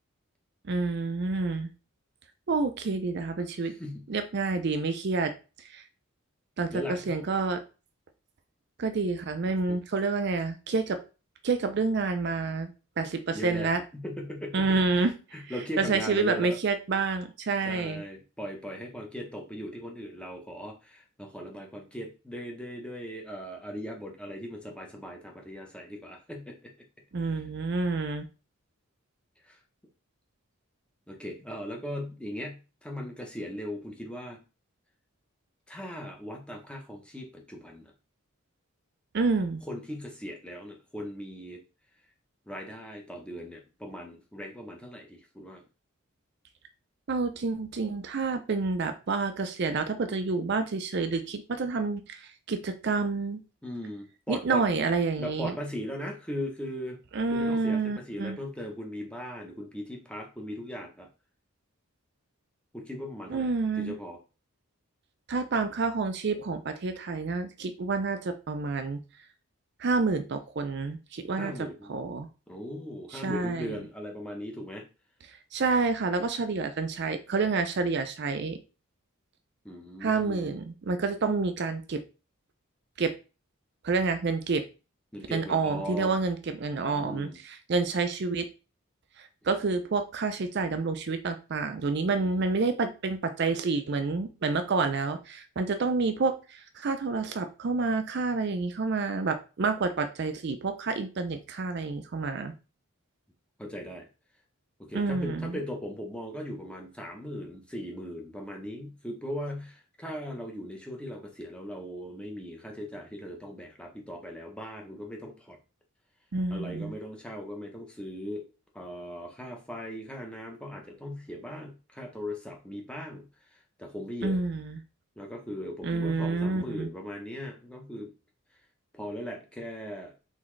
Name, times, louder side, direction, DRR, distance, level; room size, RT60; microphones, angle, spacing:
voice 1, 0.7-1.7 2.5-3.7 4.1-5.3 5.7-5.8 6.6-7.6 8.8-11.0 11.4-12.7 13.0-13.8 14.5-15.1 15.8-18.0 27.1-28.3 39.1-39.6 47.1-53.4 54.3-55.5 57.1-58.4 63.3-63.9 65.3-69.0 69.8-72.3 73.1-73.8 75.5-78.6 80.0-82.0 83.0-83.1 83.8-84.6 85.3-88.5 89.2-102.5 104.9-105.6 116.3-116.9 124.2-124.8 125.8-126.9, right 4 dB, 50° right, 8 dB, 0.4 m, -28 dB
voice 2, 3.6-4.0 6.7-7.2 9.7-9.8 13.3-16.6 17.6-26.7 29.4-29.6 31.1-34.4 35.7-37.9 39.6-41.6 42.5-45.6 53.6-54.6 55.2-57.0 57.3-61.1 62.7-64.2 71.3-71.9 72.5-74.9 79.6-80.6 85.1-86.2 86.7-87.4 92.0-92.5 103.6-104.1 104.8-115.6 116.5-118.4 118.7-124.4 125.2-128.1 128.9-130.1, equal, 5° left, 1 dB, 0.8 m, -39 dB
4.0 x 3.5 x 3.2 m, 0.32 s
head